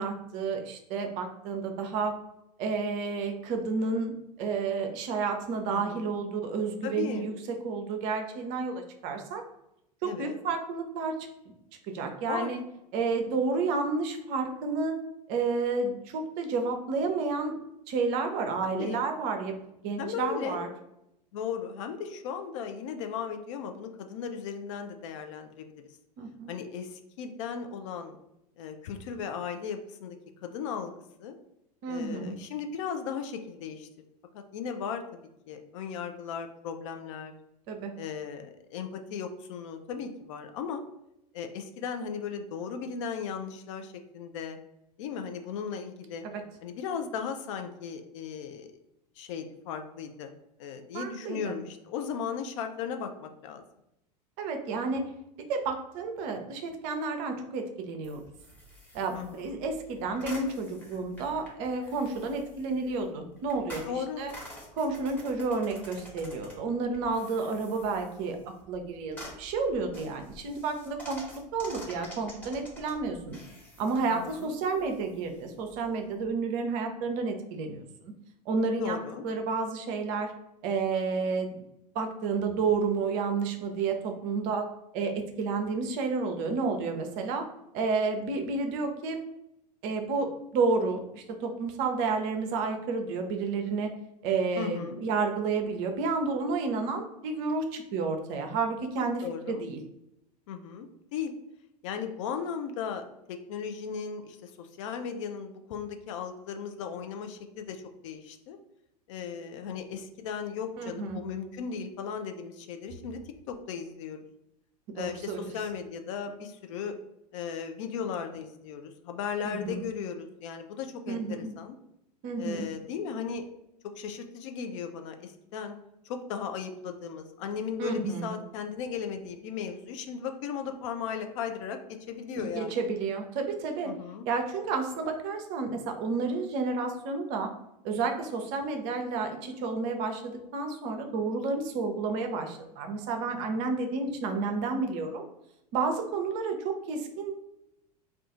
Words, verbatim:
anlattığı, işte, baktığında daha, eee, kadının, eee, iş hayatına dâhil olduğu, öz güveninin Tabii. yüksek olduğu gerçeğinden yola çıkarsak çok büyük Evet. farklılıklar çık çıkacak. Var. Yani, eee, doğru yanlış farkını, eee, çok da cevaplayamayan şeyler var, Tabii. aileler var, ya Hem gençler öyle var. Doğru. Hem de şu anda yine devam ediyor ama bunu kadınlar üzerinden de değerlendirebiliriz. Hı hı. Hani, eskiden olan, eee, kültür ve aile yapısındaki kadın algısı, Hı eee, hı. şimdi biraz daha şekil değiştirdi. Fakat yine var tabii ki ön yargılar, problemler, Tabii. eee, empati yoksunluğu tabii ki var ama, eee, eskiden, hani, böyle doğru bilinen yanlışlar şeklinde, değil mi? Hani, bununla ilgili, Evet. hani, biraz daha sanki, eee, şeydi, farklıydı, eee, diye düşünüyorum. Farklıydı. İşte, o zamanın şartlarına bakmak lazım. Evet, yani, bir de baktığında dış etkenlerden çok etkileniyoruz. Hı Ya, hı. eee, eskiden benim çocukluğumda, eee, komşudan etkileniliyordu. Ne oluyordu Doğru. işte? Komşunun çocuğu örnek gösteriliyordu. Onların aldığı araba belki akla giriyordu. Bir şey oluyordu yani. Şimdi baktığında komşuluk kalmadı yani. Komşudan etkilenmiyorsun ama Hı hayata hı. sosyal medya girdi. Sosyal medyada ünlülerin hayatlarından etkileniyorsun. Onların Doğru. yaptıkları bazı şeyler, eee, baktığında doğru mu, yanlış mı diye toplumda, eee, etkilendiğimiz şeyler oluyor. Ne oluyor mesela? Eee, bi biri diyor ki, eee, "Bu doğru, işte, toplumsal değerlerimize aykırı." diyor. Birilerini, Hı eee, hı. yargılayabiliyor. Bir anda ona inanan bir güruh çıkıyor ortaya. Hâlbuki kendi fikri Doğru. değil. Hı hı. Değil. Yani, bu anlamda teknolojinin, işte, sosyal medyanın bu konudaki algılarımızla oynama şekli de çok değişti. Eee, hani, eskiden "Yok Hı canım, hı. o mümkün değil." falan dediğimiz şeyleri şimdi TikTok'ta izliyoruz. Eee, Doğru işte, sosyal söylüyorsun. medyada bir sürü, eee, videolar da izliyoruz. Hı Haberlerde hı. görüyoruz. Yani, bu da çok Hı hı. enteresan. Hı hı. Eee, değil mi? Hani, çok şaşırtıcı geliyor bana. Eskiden çok daha ayıpladığımız, annemin Hı böyle bir hı. saat kendine gelemediği bir mevzuyu şimdi bakıyorum o da parmağıyla kaydırarak geçebiliyor yani. Geçebiliyor. Tabii, Hı tabii. hı. Ya, çünkü aslına bakarsan mesela onların jenerasyonu da özellikle sosyal medyayla iç içe olmaya başladıktan sonra doğrularını sorgulamaya başladılar. Mesela ben annen dediğin için annemden biliyorum. Bazı konulara çok keskin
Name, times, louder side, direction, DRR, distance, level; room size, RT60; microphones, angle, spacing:
voice 1, 0.0-2.1 2.6-9.4 10.0-11.2 11.9-12.6 12.9-15.0 15.3-17.5 17.9-19.5 19.8-20.7 26.2-26.5 31.8-32.3 37.7-37.9 46.2-46.4 50.9-51.4 54.4-55.0 55.5-58.2 58.9-64.3 64.8-68.4 68.7-73.4 73.8-78.1 78.5-79.0 79.2-80.3 80.6-81.6 81.9-84.7 84.9-87.5 87.7-89.2 89.8-93.9 94.2-99.2 99.5-99.8 110.8-111.2 115.0-115.5 119.5-119.8 121.1-121.5 122.2-122.7 127.8-128.3 132.4-133.9 134.3-137.5 137.8-145.2 145.7-147.3, right 4 dB, 40° right, 5 dB, 0.5 m, -31 dB
voice 2, 5.7-6.2 6.8-7.3 10.0-10.4 12.2-12.5 18.7-19.0 20.0-20.7 21.3-25.7 26.5-28.2 28.6-30.2 30.4-30.9 31.2-31.4 31.9-33.9 34.3-37.3 38.0-40.8 41.3-44.6 45.0-46.3 46.6-48.7 49.2-50.3 50.6-53.6 59.1-59.6 63.9-64.2 74.1-74.5 78.8-79.2 94.6-95.0 99.2-99.6 100.5-101.3 101.8-108.6 109.1-113.2 113.5-114.2 114.9-117.0 117.3-121.8 122.4-123.4 124.0-125.8 126.0-131.8 132.1-132.8 133.8-134.3, left 7 dB, 50° left, 6 dB, 0.4 m, -36 dB
sound 1, 58.0-76.2, equal, 10° left, 1.0 m, -49 dB
2.4 x 2.4 x 3.8 m, 0.83 s
figure-of-eight pair, 85°, 21 cm